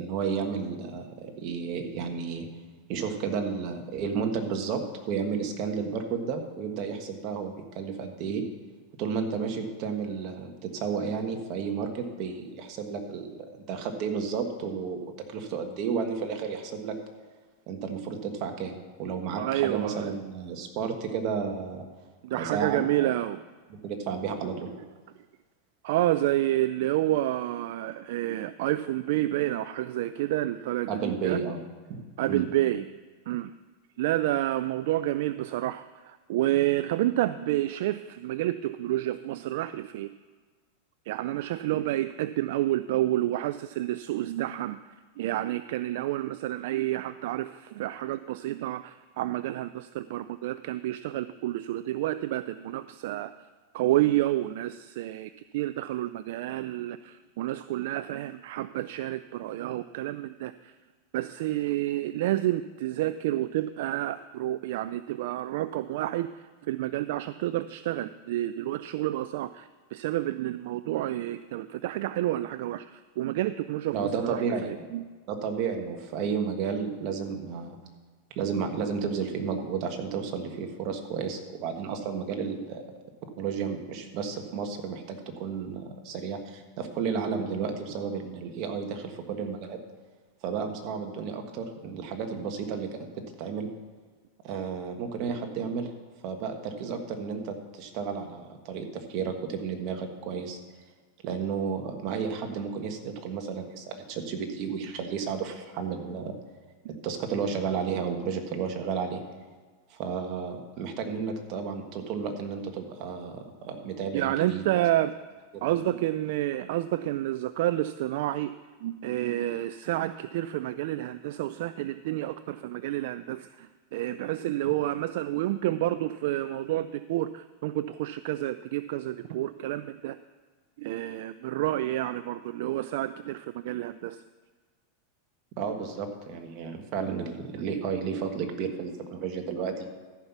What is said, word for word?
إن هو يعمل آه، ي- يعني يشوف كده ال- المنتج بالظبط ويعمل سكان للباركود ده ويبدأ يحسب بقى هو بيتكلف قد إيه. وطول ما أنت ماشي بتعمل بتتسوق يعني في أي ماركت بيحسب لك ال- أنت أخدت إيه بالظبط و- وتكلفته قد إيه، وبعدين في الآخر يحسب لك أنت المفروض تدفع كام. ولو معاك حاجة ايوه مثلا ايوه، سبارت كده ده حاجة ساعة جميلة أوي. ممكن تدفع بيها على طول. اه زي اللي هو آه، ايفون باي باين او حاجة زي كده اللي طالع أبل جديد ده. باي أه. ابل مم. باي. مم. لا ده موضوع جميل بصراحة. وطب انت ب- شايف مجال التكنولوجيا في مصر رايح لفين؟ يعني انا شايف اللي هو بقى يتقدم اول باول، وحاسس ان السوق ازدحم. يعني كان الاول مثلا اي حد عارف حاجات بسيطه عن مجال هندسه البرمجيات كان بيشتغل بكل سهوله. دلوقتي بقت المنافسه قويه، وناس كتير دخلوا المجال، وناس كلها فاهم حابه تشارك برايها والكلام من ده. بس لازم تذاكر وتبقى رو- يعني تبقى رقم واحد في المجال ده عشان تقدر تشتغل. د- دلوقتي الشغل بقى صعب بسبب ان الموضوع اكتمل. فدي حاجة حلوة ولا حاجة وحشة؟ ومجال التكنولوجيا في لا ده مصر رايح لفين؟ طبيعي، ده طبيعي إنه في أي مجال لازم لازم لازم تبذل فيه مجهود عشان توصل لفيه فرص كويسة. وبعدين أصلا مجال التكنولوجيا مش بس في مصر محتاج تكون سريع، ده في كل العالم دلوقتي بسبب إن ال إيه آي داخل في كل المجالات. فبقى مصعب الدنيا أكتر، إن الحاجات البسيطة اللي كانت بتتعمل آه، ممكن أي حد يعملها. فبقى التركيز أكتر إن أنت تشتغل على طريقة تفكيرك وتبني دماغك كويس. لأنه مع أي حد ممكن يس- يدخل مثلا يسأل تشات جي بي تي ويخليه يساعده في حل ال- التاسكات اللي هو شغال عليها أو البروجكت اللي هو شغال عليه. فمحتاج منك طبعا طول الوقت إن أنت تبقى متابع يعني انت الجديد جدا. قصدك ان قصدك ان الذكاء الاصطناعي آه، ساعد كتير في مجال الهندسة وسهل الدنيا اكتر في مجال الهندسة. آه، بحيث اللي هو مثلا، ويمكن برضو في موضوع الديكور ممكن تخش كذا تجيب كذا ديكور كلام من ده. آه، بالرأي يعني برضو اللي هو ساعد كتير في مجال الهندسة. اه بالظبط، يعني فعلا ال ال إيه آي ليه فضل كبير في التكنولوجيا دلوقتي.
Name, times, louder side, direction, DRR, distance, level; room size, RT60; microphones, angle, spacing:
voice 1, 0.0-2.5 2.9-8.4 9.0-17.0 17.7-21.8 22.3-23.1 23.7-24.7 30.9-31.6 31.9-32.4 73.9-74.9 75.3-77.8 78.3-82.8 83.4-89.8 90.4-93.7 94.4-95.9 96.2-100.6 101.2-106.4 107.0-109.2 109.9-114.6 115.5-115.6 135.6-139.9, right 6 dB, 50° right, 4 dB, 1.5 m, -32 dB
voice 2, 19.4-20.1 22.2-23.4 25.8-31.4 32.2-32.8 33.3-33.5 34.0-40.1 41.1-44.8 45.2-53.3 53.7-60.7 61.1-66.3 66.7-75.0 106.8-107.0 114.1-115.1 115.6-118.5 118.8-130.2 130.8-134.2, right 14 dB, 65° right, 14 dB, 0.3 m, -29 dB
13.5 x 5.7 x 6.0 m, 1.5 s
supercardioid pair, 130°, 0 cm